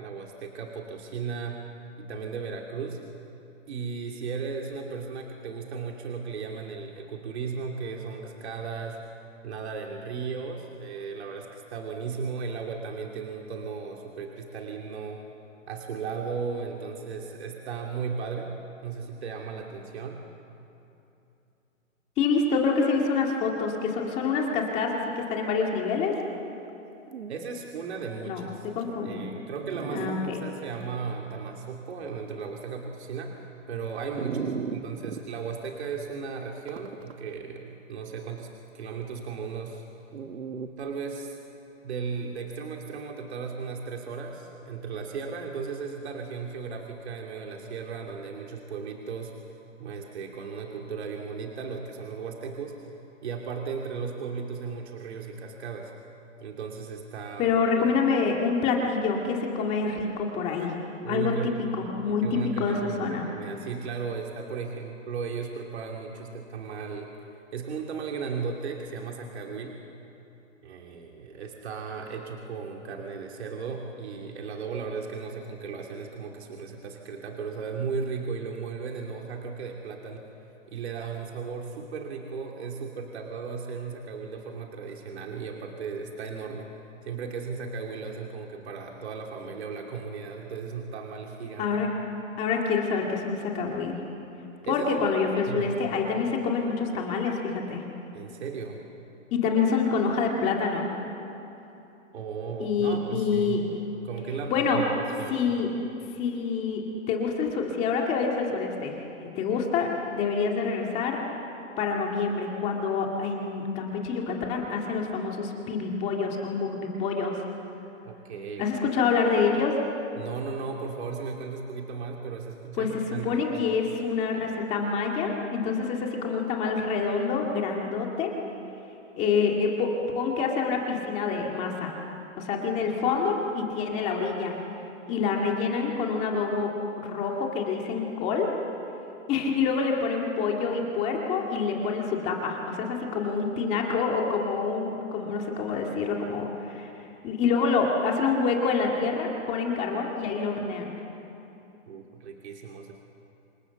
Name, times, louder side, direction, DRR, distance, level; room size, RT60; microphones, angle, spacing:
voice 1, 0.0-1.6 2.0-3.0 3.7-9.1 9.4-15.2 15.7-18.5 18.8-20.2 27.3-28.7 29.0-39.8 40.8-41.3 41.8-49.4 49.8-52.9 53.2-55.9 56.4-57.8 61.0-61.7 62.2-69.8 70.6-80.3 80.7-86.7 87.0-91.8 94.6-95.1 95.5-95.7 98.1-98.8 102.1-103.6 104.0-105.4 118.0-119.0 120.2-123.4 151.9-152.9, right 5 dB, 55° right, 1 dB, 2.9 m, -36 dB
voice 2, 22.2-26.1 28.2-28.4 28.7-29.2 29.9-30.4 57.4-60.7 61.1-61.3 61.8-63.2 91.6-91.9 92.4-94.0 94.7-97.8 99.3-100.9 102.6-103.6 104.5-104.8 105.3-105.7 106.2-106.8 107.1-108.9 109.2-111.2 111.8-117.4 118.6-119.7 122.8-122.9 123.2-128.3 129.2-129.9 130.2-131.9 132.4-134.5 135.1-136.7 137.0-138.5 139.3-146.9 147.2-150.9, left 5 dB, 15° left, 0 dB, 2.1 m, -27 dB
Dog, 26.7-26.8 27.1-27.3 28.0-28.1 28.8-28.9 29.6-30.2 30.7-30.8 34.2-35.2 36.7-37.2 40.1-40.7, right 6 dB, 80° right, 1.8 m, -34 dB
28.5 x 27.0 x 7.2 m, 2.9 s
hypercardioid pair, 165°, 40 cm